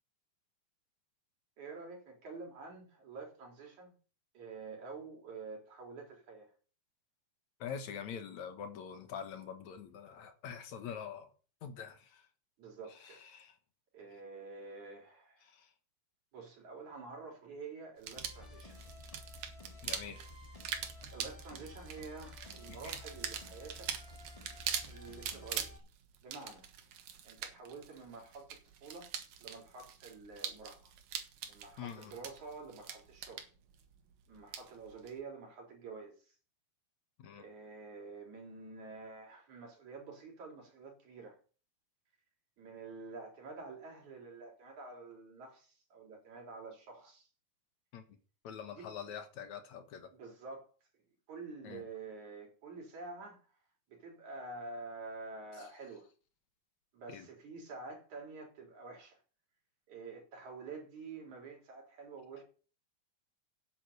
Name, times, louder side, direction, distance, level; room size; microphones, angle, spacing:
voice 1, 1.6-3.9 4.3-6.5 12.6-13.3 13.9-15.5 16.3-18.8 21.1-23.9 24.9-25.8 26.2-26.7 27.2-29.1 29.4-30.9 31.5-33.5 34.3-36.3 37.4-41.4 42.6-47.3 48.7-48.9 50.1-50.7 51.3-53.6 53.9-56.1 56.9-59.2 59.9-62.4, right 4 dB, 65° right, 5.1 m, -48 dB
voice 2, 7.6-11.3 11.6-12.3 13.0-13.6 15.5-15.7 19.8-20.3 22.7-23.0 31.8-32.1 37.2-37.5 47.9-48.0 48.4-50.1 51.6-51.8 55.6-55.7 57.1-57.3, left 7 dB, 65° left, 2.6 m, -45 dB
sound 1, 18.0-35.2, right 9 dB, 90° right, 3.0 m, -44 dB
sound 2, 18.2-25.8, left 1 dB, 15° left, 1.1 m, -52 dB
9.4 x 9.0 x 6.8 m
omnidirectional pair, 3.6 m